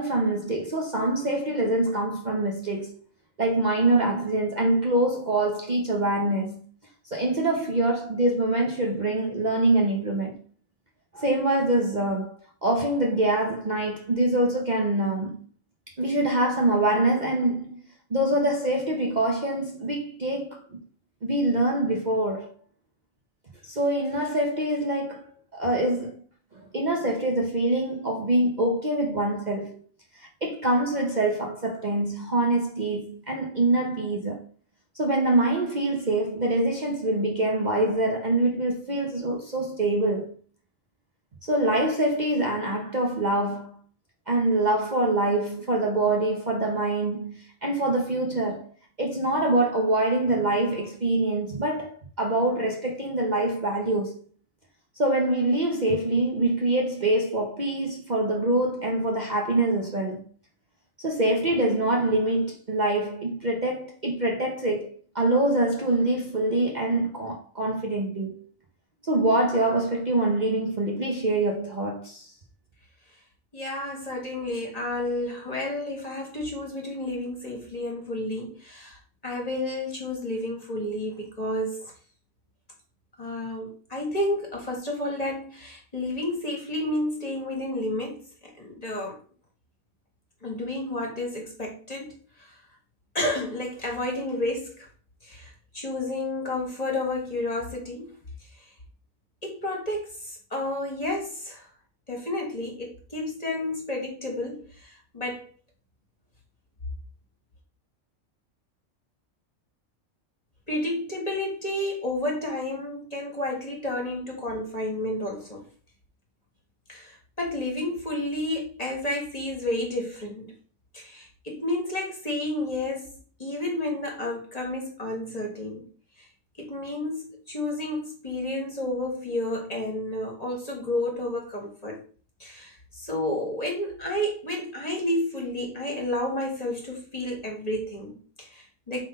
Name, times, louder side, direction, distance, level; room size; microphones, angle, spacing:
voice 1, 0.0-3.0 3.4-6.6 7.1-10.4 11.1-12.3 12.6-15.4 16.0-17.8 18.1-20.6 21.2-22.5 23.6-26.2 26.5-29.8 30.4-34.4 34.9-40.4 41.4-43.8 44.3-48.6 49.0-54.2 55.0-60.2 61.0-68.5 69.1-72.3, right 2 dB, 35° right, 1.1 m, -25 dB
voice 2, 73.5-81.9 83.2-88.2 88.6-89.2 90.4-92.1 93.1-94.9 95.2-98.1 99.4-101.6 102.1-105.4 110.7-115.6 116.9-120.5 120.9-123.1 123.4-125.8 126.6-132.0 132.4-139.0, left 1 dB, 30° left, 2.2 m, -31 dB
5.9 x 3.9 x 5.4 m
omnidirectional pair, 1.4 m